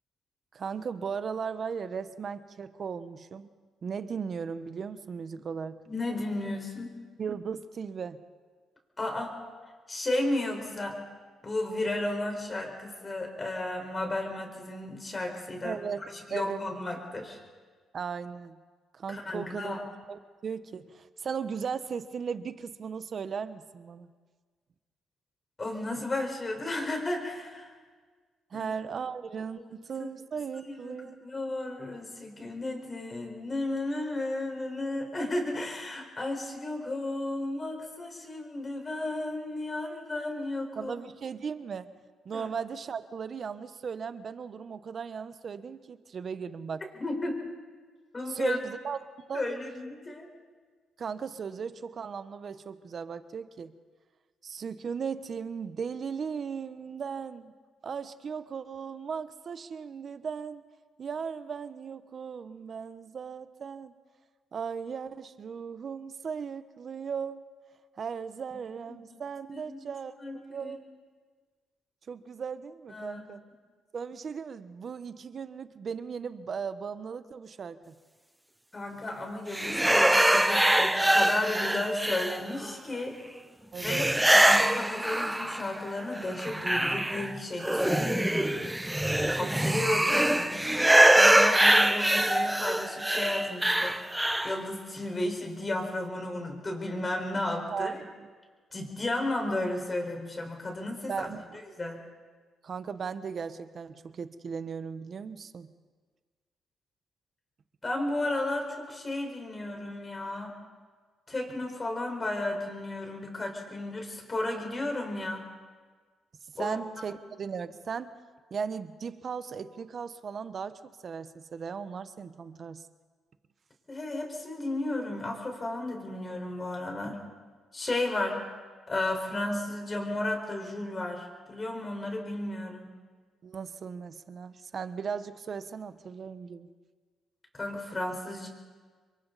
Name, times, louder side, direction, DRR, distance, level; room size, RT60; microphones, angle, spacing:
voice 1, 0.5-3.5 3.8-5.8 7.2-8.2 15.6-16.0 16.3-16.6 17.9-18.6 18.9-19.8 20.1-24.1 28.5-31.2 40.8-41.9 42.2-46.8 48.3-49.4 51.0-53.7 54.4-57.5 57.8-60.6 61.0-63.9 64.5-67.4 68.0-70.1 70.5-70.8 72.1-73.4 73.9-77.9 83.7-84.1 89.4-90.1 97.7-98.3 101.1-101.6 102.6-105.7 116.5-118.1 118.5-122.9 133.4-136.7, right 6 dB, 50° right, 12 dB, 1.1 m, -37 dB
voice 2, 5.9-6.9 9.0-9.3 9.9-11.0 11.4-15.8 16.3-17.4 19.1-19.8 25.6-27.7 28.5-28.7 29.6-30.1 30.7-40.9 42.3-42.5 46.9-47.4 48.1-48.6 49.3-50.3 68.9-69.2 69.6-69.8 70.2-70.7 72.9-73.2 78.7-83.2 83.8-84.1 84.3-88.7 89.3-90.7 91.1-94.0 94.4-98.0 98.7-101.3 101.8-102.0 107.8-110.5 111.3-115.4 116.6-116.8 123.9-127.2 127.7-128.4 128.9-132.9 137.5-138.5, left 2 dB, 25° left, 2 dB, 5.0 m, -33 dB
sound 1, 79.5-82.7 83.8-85.8 86.2-94.6, right 1 dB, 5° right, 0.9 m, -24 dB
27.5 x 23.0 x 4.2 m, 1.5 s
cardioid pair, 90°, 0 cm